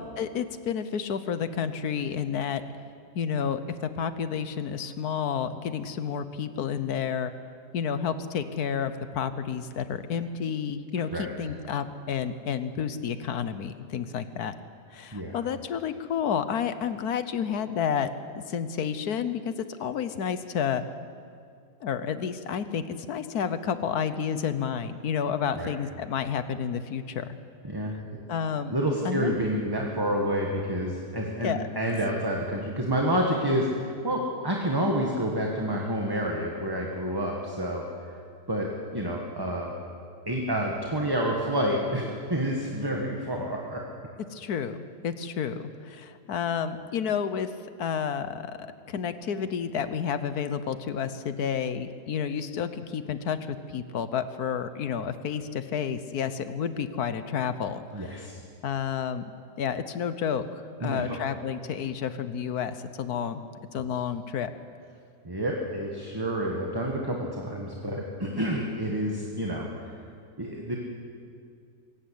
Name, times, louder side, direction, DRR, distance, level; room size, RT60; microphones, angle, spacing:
voice 1, 0.0-2.6 3.1-7.3 7.7-14.5 14.9-18.1 18.5-20.8 21.8-27.4 28.3-28.7 29.0-29.3 31.4-31.7 44.3-47.5 47.8-58.3 58.6-59.2 59.6-60.5 60.8-63.5 63.7-64.5, left 7 dB, 65° left, 11 dB, 1.4 m, -30 dB
voice 2, 27.6-27.9 28.7-37.8 38.5-39.7 40.3-43.8 57.9-58.4 60.8-61.2 65.2-70.0 70.4-70.8, equal, 15° right, -1 dB, 1.7 m, -29 dB
23.5 x 13.5 x 8.6 m, 2.3 s
omnidirectional pair, 1.8 m